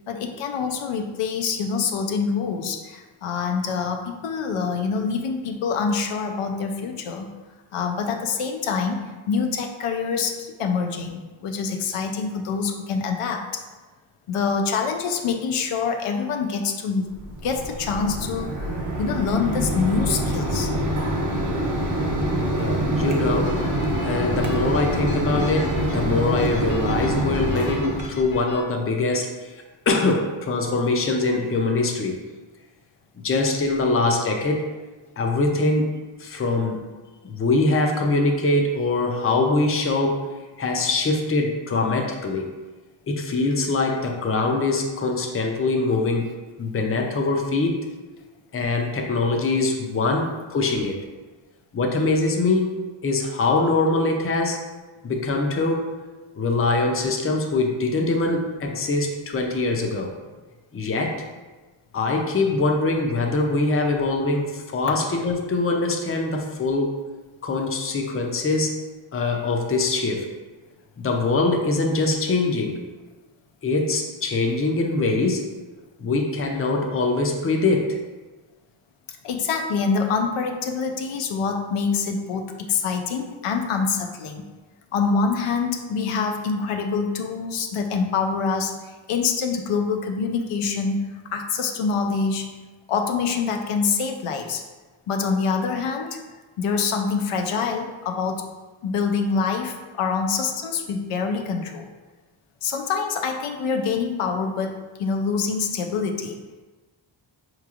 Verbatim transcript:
but it can also replace you know certain rules, and uh, people uh, you know leaving people unsure about their future. Uh, but at the same time, new tech careers keep emerging, which is exciting for those who can adapt. The challenge is making sure everyone gets to gets the chance to you know learn these new skills. You know, and the more I think about it, the more I realize we're living through one of the biggest transformations in human history. Just in the last decade, everything from we have communicate or how we show has shifted dramatically. It feels like the ground is constantly moving beneath our feet and technology is one pushing it. What amazes me is how normal it has become to rely on systems we didn't even exist twenty years ago. Yet, I keep wondering whether we have evolving fast enough to understand the full consequences uh, of this shift. The world isn't just changing, it's changing in ways we cannot always predict. Exactly, and the unpredictability is what makes it both exciting and unsettling. On one hand, we have incredible tools that empower us: instant global communication, access to knowledge, automation that can save lives. But on the other hand, there is something fragile about building life around systems we barely control. Sometimes I think we are gaining power but you know losing stability.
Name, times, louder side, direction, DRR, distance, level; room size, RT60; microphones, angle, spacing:
voice 1, 0.1-7.3 7.7-9.0 9.3-13.6 14.3-17.1 17.4-20.7 64.9-65.0 79.2-84.4 84.9-92.5 92.9-94.6 95.1-96.2 96.6-98.4 98.8-101.9 102.6-106.4, left 5 dB, 90° left, 4 dB, 0.6 m, -25 dB
Mechanisms, 17.1-28.1, right 1 dB, 40° right, 0.6 m, -25 dB
voice 2, 22.6-23.6 24.0-29.3 29.9-32.2 33.2-34.6 35.2-35.9 36.2-36.8 37.2-40.3 40.6-42.5 43.1-46.3 46.6-47.9 48.5-51.0 51.7-52.7 53.0-54.6 55.0-55.9 56.4-60.1 60.7-61.2 61.9-67.0 67.4-68.8 69.1-70.3 71.0-72.8 73.6-75.4 76.0-78.0, left 3 dB, 30° left, 2 dB, 0.5 m, -23 dB
sound 1, 23.5-28.6, left 2 dB, 65° left, 0.9 m, -37 dB
4.8 x 3.1 x 2.4 m, 1.2 s
wide cardioid pair, 105°, 50 cm